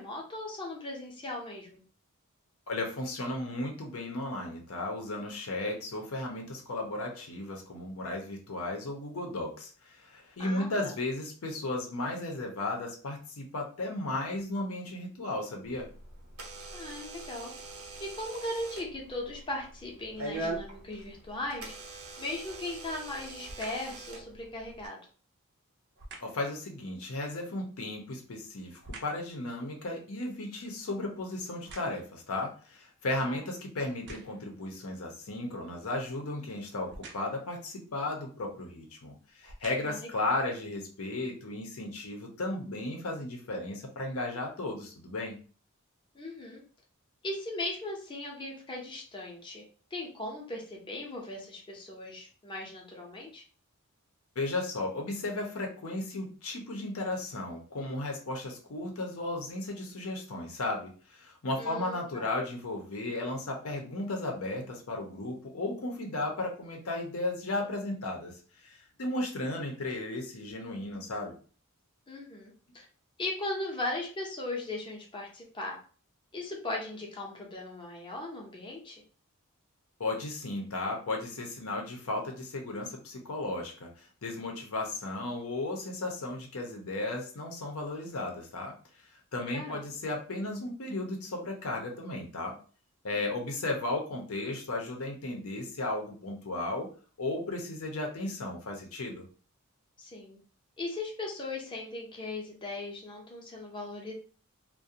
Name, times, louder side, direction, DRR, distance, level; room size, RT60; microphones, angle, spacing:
voice 1, 0.0-1.8 10.4-10.9 16.7-17.5 18.0-21.7 22.2-25.0 33.2-33.4 39.8-40.1 46.1-46.6 47.2-49.6 49.9-53.4 61.6-62.2 72.1-72.9 73.2-75.8 76.3-79.0 89.5-89.8 100.0-100.4 100.8-104.1, left 2 dB, 25° left, -1 dB, 0.6 m, -38 dB
voice 2, 2.7-15.9 26.2-45.4 54.4-71.3 80.0-88.8 89.3-92.6 93.0-96.9 97.2-99.3, left 2 dB, 75° left, 1 dB, 0.6 m, -35 dB
Door / Alarm, 15.6-24.9, right 2 dB, 90° right, 0.8 m, -43 dB
sound 1, 22.3-22.7 23.4-24.0 26.0-26.5 27.9-29.3 29.8-32.3 32.9-33.0 33.8-34.5 36.9-37.5 38.5-38.6 39.3-40.1 40.7-40.8, right 2 dB, 55° right, 0.5 m, -49 dB
2.4 x 2.1 x 2.7 m, 0.39 s
head